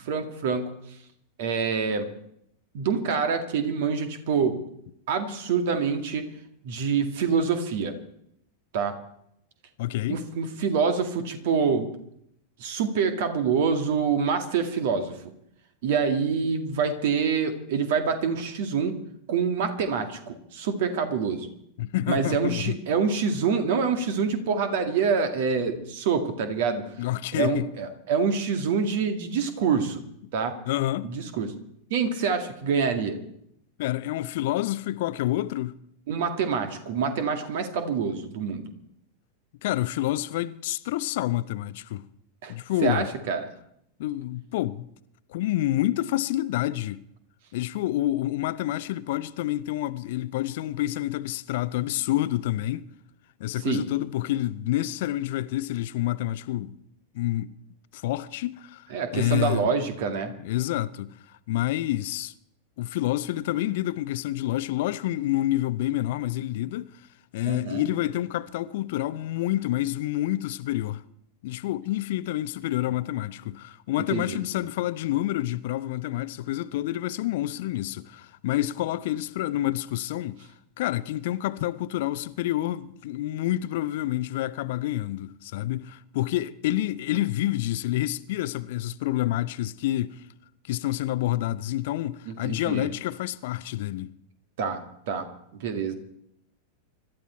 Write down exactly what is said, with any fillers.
franco, franco, é, de um cara que ele manja, tipo, absurdamente de filosofia, tá? Ok. Um, um filósofo, tipo, super cabuloso, master filósofo. E aí vai ter, ele vai bater um xis um com um matemático, super cabuloso. Mas é um, é um xis um, não é um xis um de porradaria é, soco, tá ligado? Okay. É, um, é, é um xis um de, de discurso, tá? Uhum. Discurso. Quem que você acha que ganharia? Pera, é um filósofo e qual que é o outro? Um matemático, o matemático mais cabuloso do mundo. Cara, o filósofo vai destroçar o matemático. Tipo, você acha, cara? Pô, com muita facilidade. É, tipo, o, o matemático ele pode também ter um, ele pode ter um pensamento abstrato absurdo também. Essa Sim. coisa toda, porque ele necessariamente vai ter, se ele é tipo, um matemático um, forte. É, a questão é, da lógica, né? Exato. Mas o filósofo ele também lida com questão de lógica, lógico num nível bem menor, mas ele lida. É, uhum. E ele vai ter um capital cultural muito, mas muito superior. Tipo, infinitamente superior ao matemático. O matemático ele sabe falar de número, de prova matemática, essa coisa toda, ele vai ser um monstro nisso. Mas coloca eles pra, numa discussão, cara, quem tem um capital cultural superior muito provavelmente vai acabar ganhando, sabe? Porque ele, ele vive disso, ele respira essa, essas problemáticas que, que estão sendo abordadas. Então, a Entendi. dialética faz parte dele. Tá, tá, beleza.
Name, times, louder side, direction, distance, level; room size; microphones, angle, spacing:
voice 1, 0.1-0.7 1.4-2.1 2.7-4.6 5.1-6.3 6.6-7.9 8.7-8.9 10.1-11.9 12.6-15.1 15.8-18.9 19.3-21.5 22.1-26.8 27.3-30.0 30.3-30.6 31.0-31.5 31.9-33.2 36.1-38.6 42.4-42.5 42.8-43.5 53.6-53.9 58.9-60.3 67.5-67.8 74.1-74.4 92.3-92.9 94.6-94.8 95.1-95.3 95.6-95.9, right 6 dB, 50° right, 2.0 m, -26 dB
voice 2, 9.8-10.2 21.8-22.8 27.0-27.7 30.7-31.1 33.8-35.8 39.6-42.1 42.5-43.1 44.0-44.9 45.3-47.0 47.5-52.9 53.4-56.8 57.1-57.5 57.9-58.9 59.1-59.7 60.4-62.3 62.8-67.0 67.3-71.0 71.4-80.5 80.8-90.2 90.7-94.1, left 15 dB, 50° left, 0.6 m, -28 dB
25.0 x 12.5 x 4.4 m
figure-of-eight pair, 90°, 0 cm